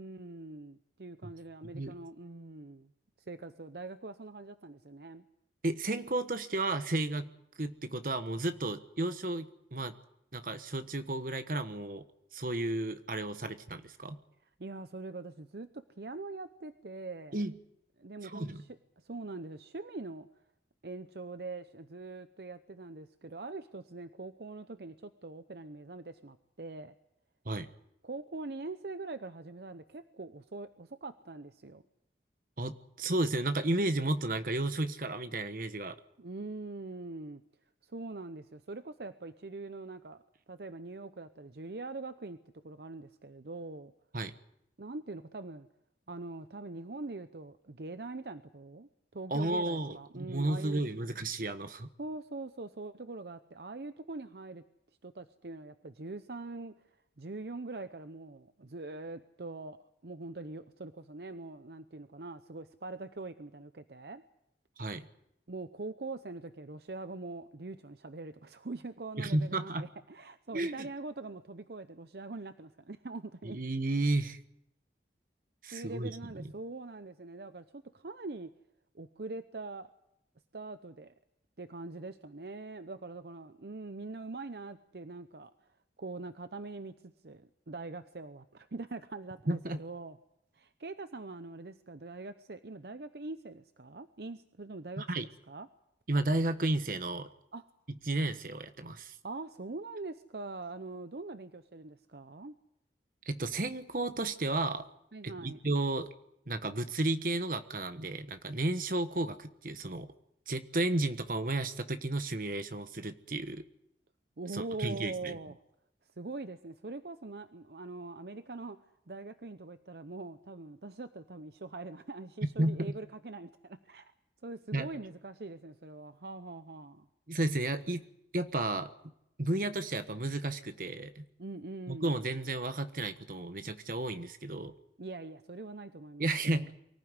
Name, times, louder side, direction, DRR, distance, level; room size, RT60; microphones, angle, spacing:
voice 1, 0.0-2.9 3.2-5.2 14.6-17.4 18.0-20.3 20.8-26.9 28.0-31.8 36.2-37.4 37.8-40.2 40.5-42.4 42.6-43.9 44.8-45.7 46.1-50.8 52.0-54.6 55.0-56.7 57.2-59.8 60.0-64.2 65.5-73.6 75.7-78.5 78.9-79.9 80.5-81.1 81.6-85.5 86.0-90.2 90.5-95.7 97.5-97.6 99.2-102.5 105.1-105.6 114.4-115.5 116.2-118.8 119.1-124.1 124.4-127.1 131.4-132.2 135.0-136.7, right 3 dB, 65° right, 11 dB, 0.8 m, -43 dB
voice 2, 1.6-1.9 5.6-7.3 7.6-9.9 10.3-12.0 12.3-14.2 17.3-17.5 18.2-18.6 27.4-27.7 32.6-36.0 44.1-44.3 49.3-51.9 64.8-65.1 69.2-69.8 70.5-70.9 73.4-74.4 75.6-76.5 89.5-89.8 95.0-95.2 96.1-97.3 98.1-99.1 103.3-104.9 105.2-106.1 106.5-110.1 110.5-113.6 114.5-115.4 122.6-122.9 124.7-124.9 127.3-128.0 128.3-128.9 129.4-131.2 131.9-134.7 136.2-136.7, right 2 dB, 50° right, 10 dB, 1.3 m, -33 dB
24.0 x 15.0 x 9.7 m, 0.80 s
head